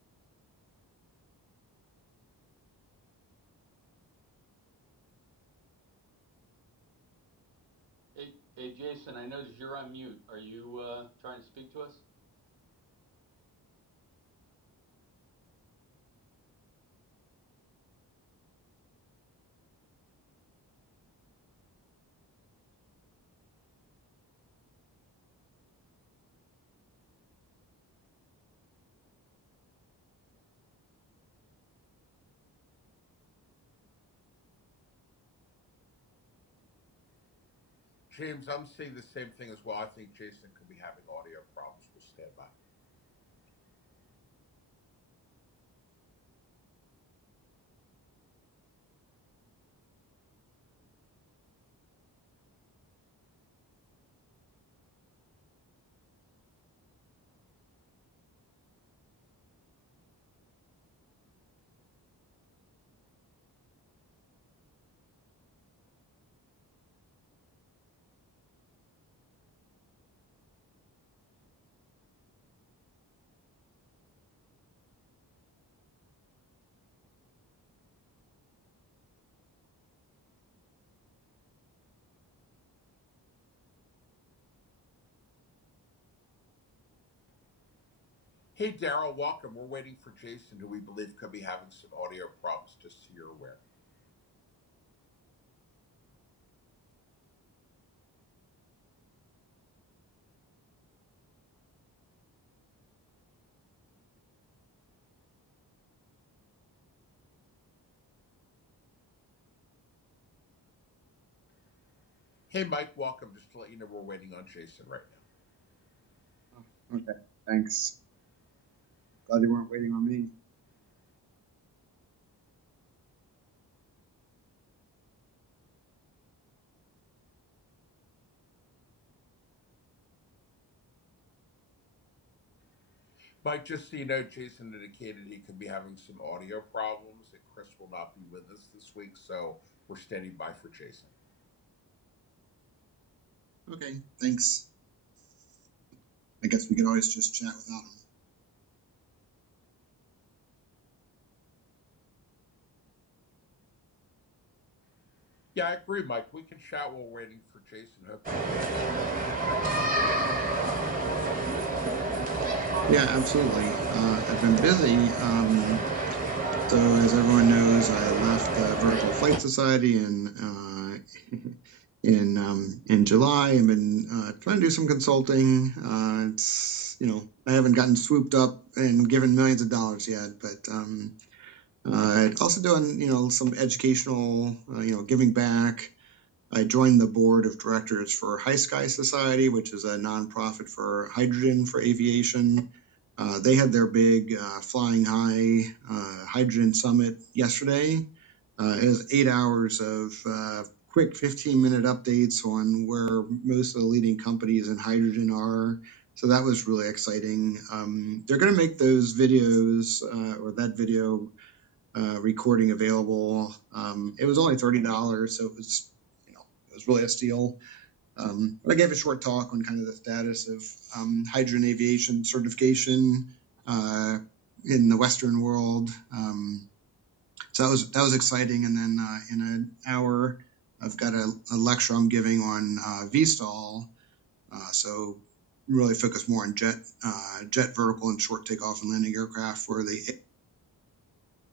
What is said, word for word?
Hey, hey, Jason, I noticed you're on mute. Are you uh, trying to speak to us? James, I'm saying the same thing as well. I think Jason could be having audio problems. We'll stand by. Hey, Daryl, welcome. We're waiting for Jason, who we believe could be having some audio problems, just so you're aware. Hey, Mike, welcome. Just to let you know, we're waiting on Jason right now. Okay, thanks. Glad you weren't waiting on me. Mike, just so you know, Jason indicated he could be having some audio problems, and Chris will not be with us this week, so we're standing by for Jason. Okay, thanks. I guess we can always just chat without him. Yeah, I agree, Mike. We can chat while we're waiting for Jason. Hopefully. Yeah, absolutely. Uh, I've been busy. Um, so, as everyone knows, I left the Vertical Flight Society in uh, in um, in July. I've been uh, trying to do some consulting. Uh, it's you know I haven't gotten swooped up and given millions of dollars yet, but. Um, Uh, also doing, you know, some educational, uh, you know, giving back. I joined the board of directors for High Sky Society, which is a nonprofit for hydrogen for aviation. Uh, they had their big uh, Flying High uh, Hydrogen Summit yesterday. Uh, it was eight hours of uh, quick fifteen-minute updates on where most of the leading companies in hydrogen are. So that was really exciting. Um, they're going to make those videos uh, or that video Uh, recording available. Um, it was only thirty dollars, so it was, you know, it was really a steal. Um, but I gave a short talk on kind of the status of um, hydrogen aviation certification uh, in the Western world. Um, so that was that was exciting. And then uh, in an hour, I've got a, a lecture I'm giving on uh, V STOL. Uh, so really focus more on jet, uh, jet vertical and short takeoff and landing aircraft, where the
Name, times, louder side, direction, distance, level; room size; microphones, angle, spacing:
voice 1, 8.6-12.0, right 4 dB, 90° right, 0.7 m, -42 dB
voice 2, 38.1-41.7 42.0-42.5 88.6-93.6 112.5-115.2 133.2-137.3 137.6-139.5 139.9-141.1 155.6-159.8 160.3-160.6, left 4 dB, 30° left, 0.4 m, -39 dB
voice 3, 117.5-117.9 119.3-120.3 143.7-144.6 146.4-147.9 162.9-165.8 166.1-166.2 166.7-171.5 172.0-181.1 181.4-181.6 181.8-185.9 186.5-192.6 193.2-198.0 198.6-200.6 200.9-211.5 211.9-215.8 216.7-217.8 218.2-223.2 223.7-224.2 224.6-226.6 227.4-230.3 230.8-233.8 234.5-235.2 235.7-236.7 237.0-240.1, right 8 dB, 45° right, 0.4 m, -25 dB
sound 1, 158.2-169.4, right 2 dB, 20° right, 0.7 m, -29 dB
2.7 x 2.3 x 2.8 m
cardioid pair, 50°, 43 cm